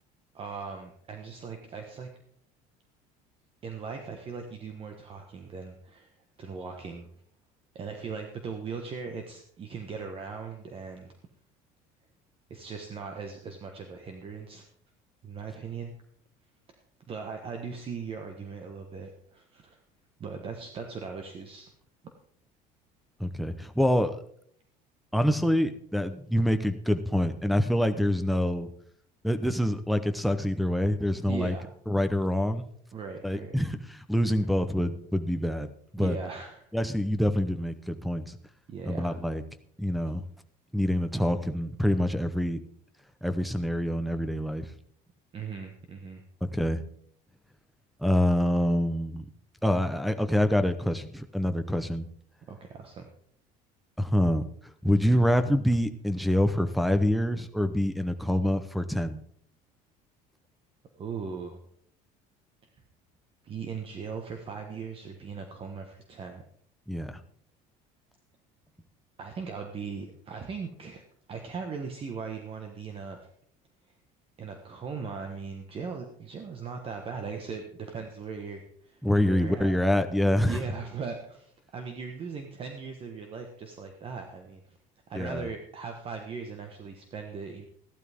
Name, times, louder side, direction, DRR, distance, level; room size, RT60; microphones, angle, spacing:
voice 1, 0.3-2.1 3.6-7.1 7.7-11.1 12.5-14.7 15.2-15.9 17.1-19.8 20.2-21.7 31.3-31.7 32.9-33.5 36.0-36.7 38.7-39.2 45.3-46.2 52.5-53.1 60.9-61.6 63.4-66.5 69.2-71.0 71.3-73.2 74.4-79.7 80.4-84.8 85.1-87.7, right 5 dB, 35° right, 4 dB, 1.5 m, -39 dB
voice 2, 23.2-24.2 25.1-28.7 29.2-31.6 31.9-32.6 33.2-36.2 36.7-38.4 38.9-39.4 39.8-40.2 40.7-42.6 43.2-44.7 46.4-46.8 48.0-49.3 49.6-52.1 54.0-54.5 54.8-59.2 66.9-67.2 79.0-80.6 85.1-85.5, left 1 dB, ahead, 6 dB, 0.9 m, -26 dB
15.0 x 12.0 x 3.7 m, 0.63 s
cardioid pair, 140°, 17 cm